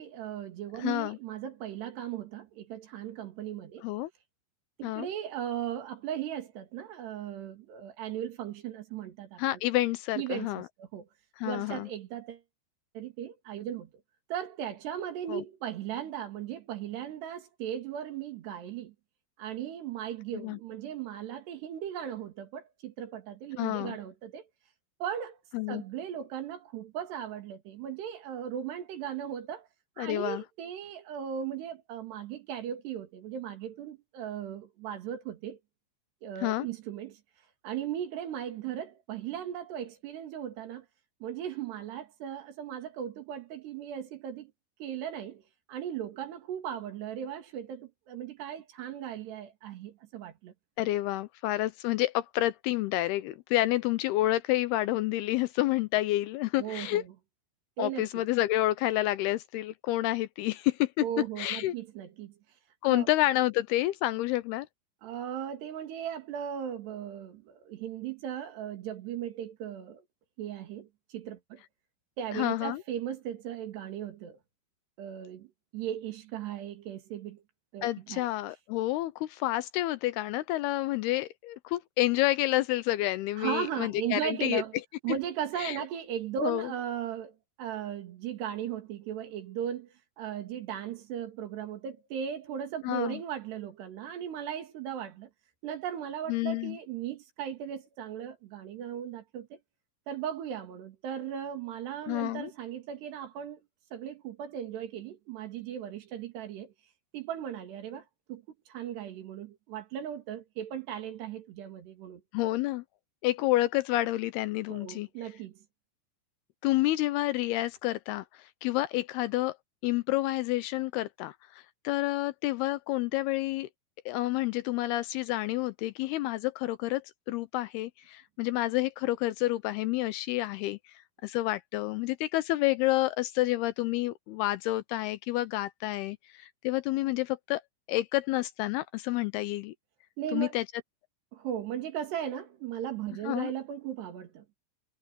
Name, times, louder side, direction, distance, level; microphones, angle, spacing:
voice 1, 0.0-3.8 4.8-9.4 10.2-11.1 11.4-12.4 12.9-13.9 14.3-18.9 19.4-24.4 25.0-25.4 25.7-29.7 30.0-35.6 36.2-37.2 37.6-40.9 41.2-44.5 44.8-45.4 45.7-50.5 56.6-57.1 57.8-58.1 61.0-62.3 62.9-63.1 65.0-70.1 70.4-71.6 72.2-74.4 75.0-77.4 77.7-78.3 83.4-84.7 85.0-89.9 90.2-95.3 95.6-99.6 100.1-103.7 103.9-106.7 107.1-108.4 108.7-112.2 114.7-115.6 140.2-140.6 141.3-144.5, right 9 dB, 75° right, 4.4 m, -37 dB
voice 2, 0.8-1.2 3.8-4.1 4.8-5.1 9.4-10.6 11.4-11.9 15.3-15.4 20.3-20.6 23.6-24.0 25.5-25.8 30.0-30.4 36.4-36.7 50.8-57.0 57.8-61.0 61.4-61.8 62.8-64.7 72.3-72.8 77.8-84.6 85.6-85.8 86.4-86.7 92.8-93.2 96.3-96.8 102.1-102.5 112.3-112.8 113.2-115.1 116.6-119.6 119.8-123.7 124.1-130.8 131.2-137.6 137.9-139.7 140.3-140.6 143.2-143.5, left 17 dB, 80° left, 2.4 m, -29 dB
omnidirectional pair, 4.9 m